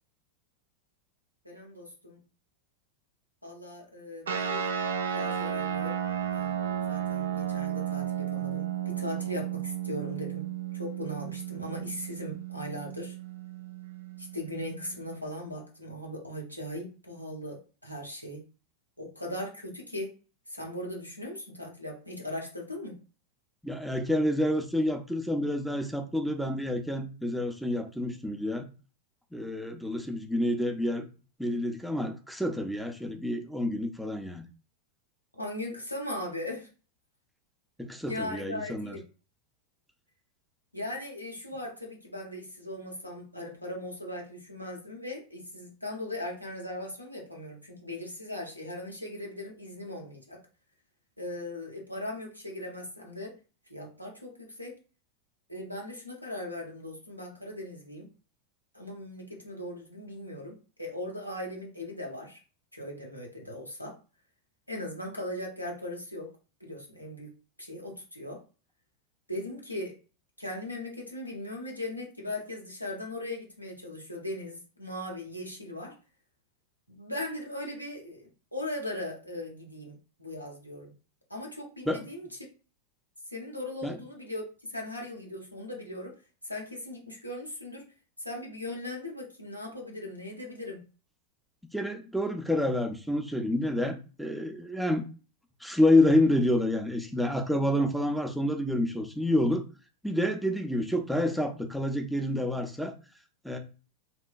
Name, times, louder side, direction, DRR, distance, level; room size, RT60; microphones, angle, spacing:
voice 1, 1.4-2.2 3.4-4.6 5.1-6.0 6.2-13.2 14.2-18.4 19.0-20.1 20.5-23.0 35.3-36.7 38.1-39.0 40.7-50.4 51.2-53.3 53.7-54.8 55.5-58.1 58.7-62.4 62.7-64.0 64.7-66.3 66.6-67.3 67.6-68.4 69.3-69.9 70.4-76.0 76.9-80.9 81.3-82.3 83.3-86.1 86.4-87.9 88.2-90.8, left 1 dB, 90° left, -1 dB, 0.7 m, -39 dB
sound 1, 4.3-15.2, right 9 dB, 65° right, 0.4 m, -33 dB
voice 2, 23.6-28.7 29.3-31.1 31.4-34.5 37.8-39.0 81.9-82.0 83.8-84.0 91.7-95.0 95.6-99.6 100.0-102.9 103.4-103.6, left 1 dB, ahead, 4 dB, 0.3 m, -28 dB
2.8 x 2.2 x 2.4 m, 0.35 s
figure-of-eight pair, 90°, 0 cm